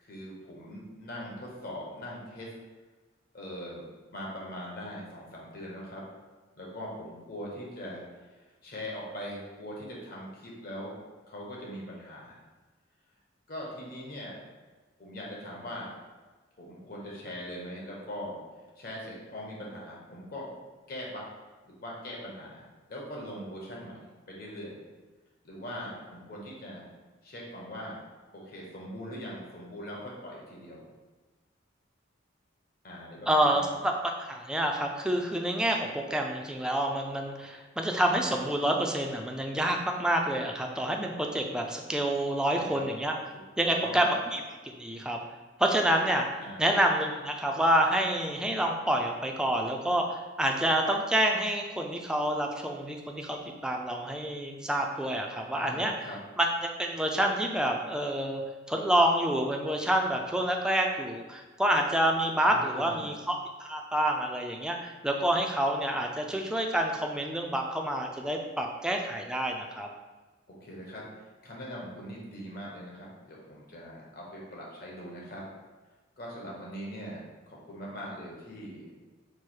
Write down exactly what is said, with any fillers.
คือผมนั่งทดสอบนั่งเทสต์เอ่อมาประมาณได้สองถึงสามเดือนแล้วครับแล้วก็ผมกลัวที่จะแชร์ออกไปกลัวที่จะทำคลิปแล้วเขาก็จะมีปัญหาก็ทีนี้เนี่ยผมอยากจะถามว่าผมควรจะแชร์เลยไหมแล้วก็แชร์เสร็จพอมีปัญหาผมก็แก้บั๊กหรือว่าแก้ปัญหาแล้วก็ลงเวอร์ชันใหม่ไปเรื่อยๆหรือว่าผมควรที่จะเช็คก่อนว่าโอเคสมบูรณ์หรือยังสมบูรณ์แล้วก็ปล่อยทีเดียวอ่าเอ่อสำหรับปัญหาเนี่ยอะครับคือคือในแง่ของโปรแกรมจริงๆแล้วอะมันมันมันจะทำให้สมบูรณ์ร้อยเปอร์เซ็นต์อะมันยังยากมากๆเลยอะครับต่อให้เป็นพรอเจกต์แบบสเกลร้อยคนอย่างเงี้ยยังไงโปรแกรมมันก็มีบักอยู่ดีครับเพราะฉะนั้นเนี่ยแนะนำเลยนะครับว่าให้ให้ลองปล่อยออกไปก่อนแล้วก็อาจจะต้องแจ้งให้คนที่เขารับชมที่คนที่เขาติดตามเราให้ทราบด้วยอะครับว่าอันเนี้ยครับมันยังเป็นเวอร์ชันที่แบบเอ่อทดลองอยู่เป็นเวอร์ชันแบบช่วงแรกๆอยู่ ก็อาจจะมีบั๊กหรือว่ามีข้อผิดพลาดบ้างอะไรอย่างเงี้ยแล้วก็ให้เขาเนี่ยอาจจะช่วยๆกันคอมเมนต์เรื่องบั๊กเข้ามาจะได้ปรับแก้ไขได้นะครับโอเคเลยครับคำแนะนำของคุณนี่ดีมากเลยนะครับเดี๋ยวผมจะเอาไปปรับใช้ดูนะครับก็สำหรับวันนี้เนี่ยขอบคุณมากๆเลยที่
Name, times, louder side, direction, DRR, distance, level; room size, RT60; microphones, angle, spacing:
voice 1, 0.0-2.5 3.3-6.0 6.6-11.0 11.3-12.4 13.5-14.4 15.0-15.9 16.6-18.4 18.8-20.5 20.9-21.2 21.6-24.0 24.3-24.8 25.4-26.8 27.2-28.0 28.3-30.9 32.8-33.8 42.5-42.8 43.3-43.4 43.8-44.1 46.4-46.6 55.5-56.2 62.5-63.2 70.5-75.4 76.2-78.9, equal, 50° left, -3 dB, 1.0 m, -41 dB
voice 2, 33.3-33.9 34.2-43.1 43.6-44.4 44.8-45.2 45.6-55.9 56.4-56.5 56.8-58.4 58.7-69.9, right 1 dB, 5° right, 1 dB, 0.3 m, -28 dB
4.6 x 2.0 x 4.5 m, 1.3 s
head